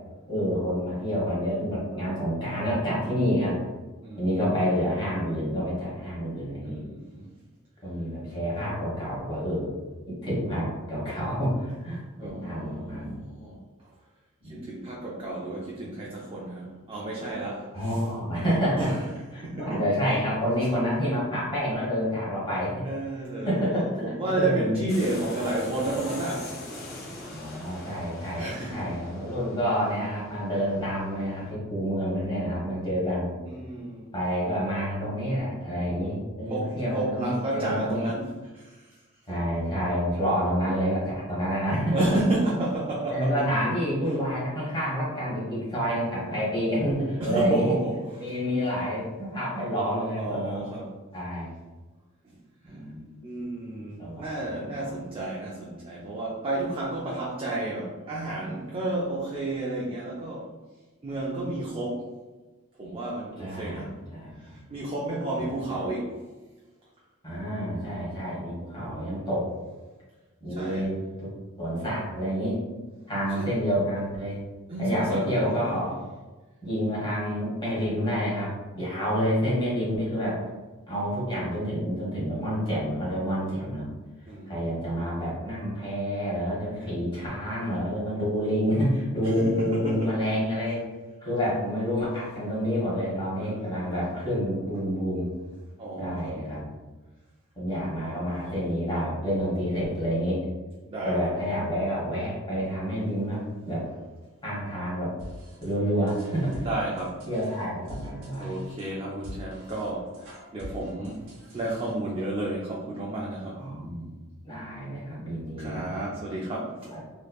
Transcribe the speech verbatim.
เออคนมาเที่ยวกันเยอะแบบงานสงกรานต์แล้วจัดที่นี่กันอันนี้ก็ไปเหลือห้างอื่นก็ไปจัดห้างอื่นอย่างนี้ก็มีแบบแชร์ภาพเก่าๆว่าเออคิดถึงภาพเก่าอ๋ๆทางอมาคิดถึงภาพเก่าๆหรือว่าคิดถึงใครสักคนครับอ๋อไม่ใช่ละอ๋ออาจจะใช่ครับคนนี้คนนั้นที่มาปะแป้งแล้วเดินจากเราไปเออผมว่าจะเป็นที่เดียวของหลายคนนะตรงนั้นอ๋อใช่ใช่ใช่รุ่นก็เนี่ยครับมาเดินตามนะครับที่คูเมืองนั่นเนี่ยนะครับมาเจอกันอืมไปก็มาตรงนี้แหละอะไรอย่างนี้พบเที่ยวพบรักก็จากตรงนั้นใช่ใช่รอตรงนั้นเลยก็จากตรงนั้นนะเป็นสถานที่วุ่นวายข้างๆวัดกันอีกซอยนึงครับไปตีกันเลยมีมีหลายภาพไปล้อมเลยอ๋อครับใช่อืมน่าน่าสนใจน่าสนใจเพราะว่าไปทุกครั้งก็ประทับใจแบบอาหารก็โอเคอะไรเงี้ยแล้วก็เมืองก็มีครบผมว่ามันโอใช่เคนะใช่มีครบไม่พอมีภูเขาอีกอ่าใช่ใช่มีภูเขายังตกมีใช่สวนสัตว์อะไรอย่างนี้ทางเส้นเดียวกันเลยถ้าอยากไปสวนสัตว์เที่ยวก็ยิงมาทางแม่ริมได้ครับยาวเลยเส้นแม่ริมนี่คือแบบเอาทุกอย่างจนถึงจนถึงแบบม่อนแจ่มมาเลยม่อนแจ่มนะอืใครอยากจะมาแบบนั่งแพหรือจะขี่ช้างหรือจะมาดูลิงดูดูแมลงอะไรคือแบบไม่รู้มาอัดกันตรงนี้หมดเลยตอนนี้กำลังแบบขึ้นบูมบูมอ๋อได้ครับผมอยากมาก็มาเส้นนี้ได้เล่นดนตรีเสร็จเลยนี่ได้ก็แบบถ้าอยากแวะก็แวะไปทำให้ริมครับแบบตั้งทางแบบรัวได้ครับๆเที่ยวได้สบายสบาโอยเคครับคุณแชมป์ก็เดี๋ยวผมได้ข้อมูลเยอะเลยขอบคุณมากๆนะครับได้นะครับยินดีครัครับบสวัสดีครับ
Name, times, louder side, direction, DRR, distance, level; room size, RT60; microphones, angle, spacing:
voice 1, 0.3-3.6 4.2-6.8 7.8-9.7 10.1-13.2 14.4-14.7 17.7-18.9 19.3-22.8 23.4-23.8 24.3-24.8 27.3-33.3 34.1-38.0 39.3-42.1 43.1-47.6 48.2-50.7 51.1-51.5 52.7-53.1 54.0-54.2 54.6-54.9 63.4-64.5 65.4-65.5 67.2-69.5 70.4-70.9 71.2-71.3 71.6-72.6 73.1-74.4 74.8-76.0 76.6-80.4 80.9-83.9 84.5-90.8 91.2-95.3 96.0-96.6 97.5-100.5 101.0-103.9 104.4-105.1 105.6-106.7 107.3-108.5 113.6-114.1 114.4-115.9 116.9-117.0, equal, 25° left, -7 dB, 1.4 m, -28 dB
voice 2, 4.0-4.5 6.6-7.4 11.9-13.9 14.4-18.1 18.8-19.1 19.4-19.8 22.8-27.0 28.4-29.0 33.4-34.1 36.5-39.0 41.9-43.6 47.2-48.3 50.2-51.0 52.2-52.4 52.6-52.8 53.2-60.6 61.0-62.2 62.8-64.0 64.3-66.3 68.9-69.3 70.5-71.0 73.4-73.6 74.7-75.8 84.3-84.6 89.2-90.2 90.7-90.8 93.4-94.1 95.8-96.4 100.9-101.4 106.6-107.5 108.4-113.7 115.6-117.0, right 2 dB, 25° right, -4 dB, 0.4 m, -32 dB
sound 1, 24.9-31.5, left 2 dB, 50° left, 0.7 m, -41 dB
sound 2, 105.2-111.9, equal, 65° right, 1.0 m, -45 dB
3.2 x 3.1 x 2.3 m, 1.2 s
head